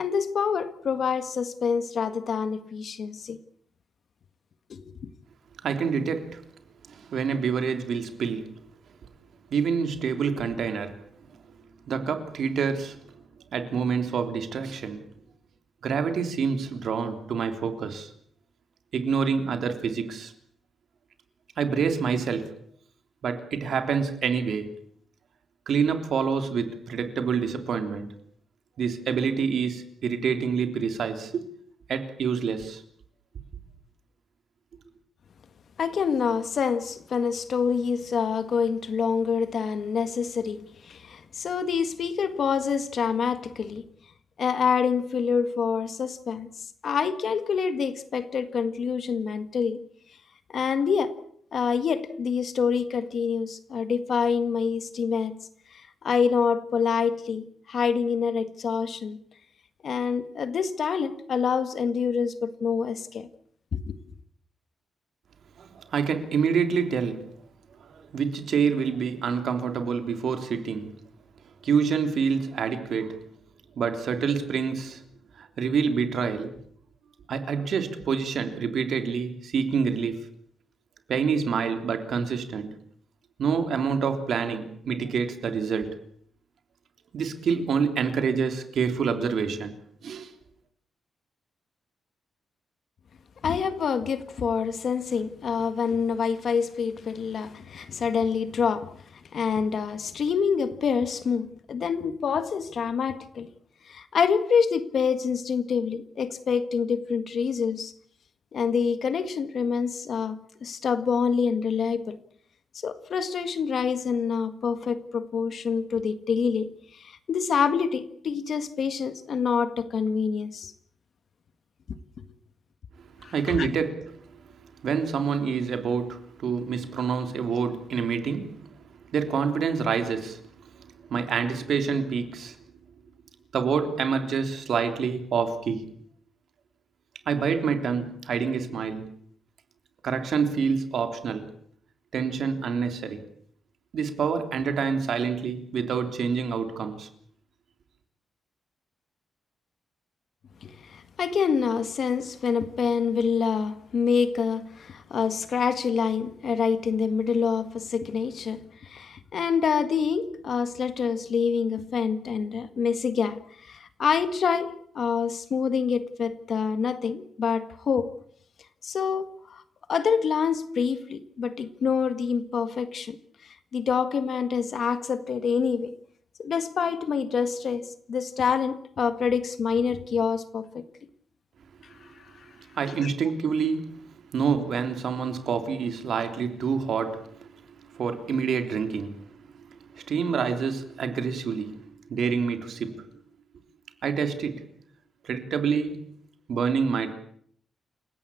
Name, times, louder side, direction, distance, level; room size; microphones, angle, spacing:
voice 1, 0.0-3.4 4.7-4.8 35.8-43.8 44.4-46.5 46.8-49.8 50.5-51.2 51.5-55.4 55.7-59.2 59.8-63.3 63.7-64.0 93.4-99.0 99.3-103.5 103.8-107.9 108.5-112.2 112.8-120.7 123.2-123.7 150.6-168.1 168.8-169.6 169.9-173.2 173.4-175.9 176.4-180.8 183.0-183.1, left 6 dB, 50° left, 1.7 m, -26 dB
voice 2, 5.6-6.4 6.9-8.6 9.5-11.0 11.8-13.0 13.5-15.0 15.8-18.1 18.9-20.3 21.6-22.5 23.2-24.7 25.7-28.1 28.8-31.4 31.9-32.8 65.6-67.3 67.8-70.9 71.6-73.2 73.7-75.0 75.4-76.6 77.3-80.3 81.1-82.7 83.4-86.0 87.1-89.8 90.0-90.3 123.2-124.4 124.8-128.8 129.1-132.6 133.5-135.9 137.2-139.1 140.0-141.5 142.1-143.2 143.9-147.1 182.7-184.0 184.3-189.3 189.5-193.0 194.0-194.7 195.2-196.0 196.5-197.1, right 6 dB, 60° right, 3.4 m, -27 dB
29.0 x 17.0 x 8.6 m
wide cardioid pair, 175°, 0 cm